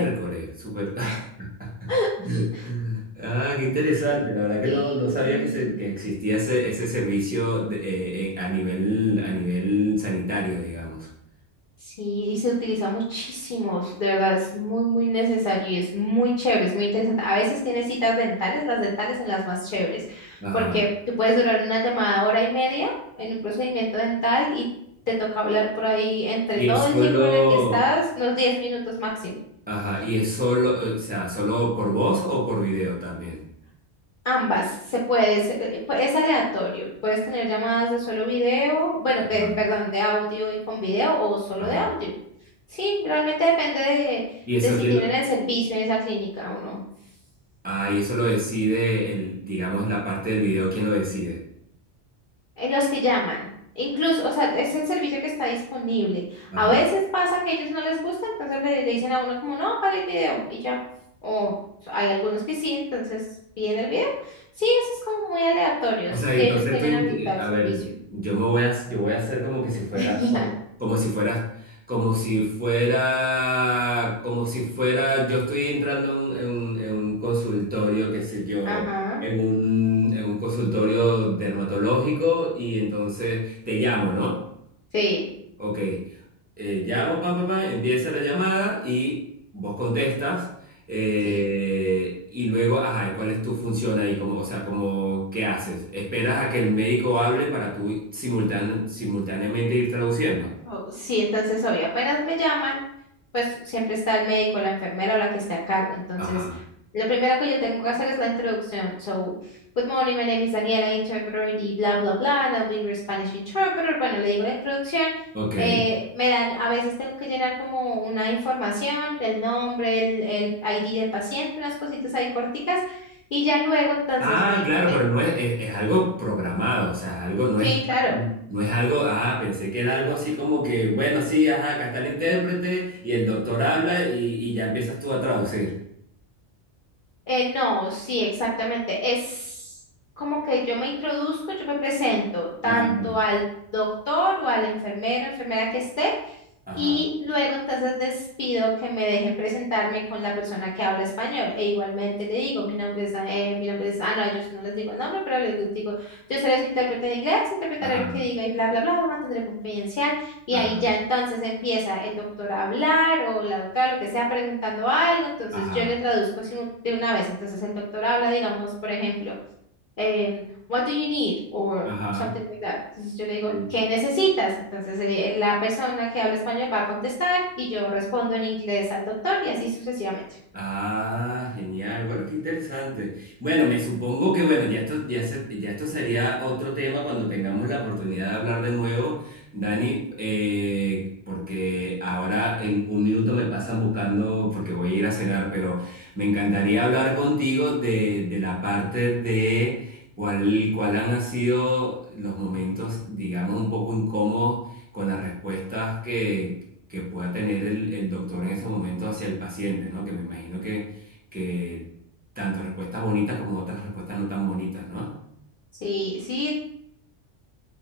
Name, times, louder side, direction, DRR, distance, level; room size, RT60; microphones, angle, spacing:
voice 1, 0.0-1.9 2.2-11.1 20.4-20.8 26.6-27.8 29.7-33.4 39.3-39.5 41.6-41.9 44.5-45.1 47.6-51.4 56.5-56.7 66.1-70.5 70.8-78.8 79.2-84.4 85.6-86.0 86.6-89.2 89.5-90.5 90.9-100.5 106.2-106.6 115.3-115.8 124.2-127.7 128.1-135.7 142.6-143.1 146.7-147.0 157.8-158.2 160.5-160.9 165.5-165.9 171.8-172.3 173.5-173.7 180.5-204.6 204.9-206.5 206.9-210.9 211.3-211.8 212.4-215.1, equal, 15° right, -5 dB, 0.3 m, -25 dB
voice 2, 1.9-2.6 4.1-4.2 4.6-5.7 11.8-20.9 21.2-24.6 25.1-29.4 34.2-42.1 42.8-46.8 52.6-53.5 53.8-60.8 61.2-61.6 61.8-63.2 63.6-67.7 69.9-70.5 78.7-79.2 84.9-85.3 91.2-91.4 100.7-102.8 103.3-106.6 106.9-109.3 109.8-115.2 115.6-124.6 124.9-125.0 127.6-128.2 137.3-139.8 140.2-143.4 143.7-146.4 146.7-169.4 170.0-170.4 170.7-171.9 172.2-180.2 215.8-216.5, equal, 60° left, -4 dB, 0.6 m, -25 dB
2.5 x 2.0 x 2.9 m, 0.71 s
omnidirectional pair, 1.2 m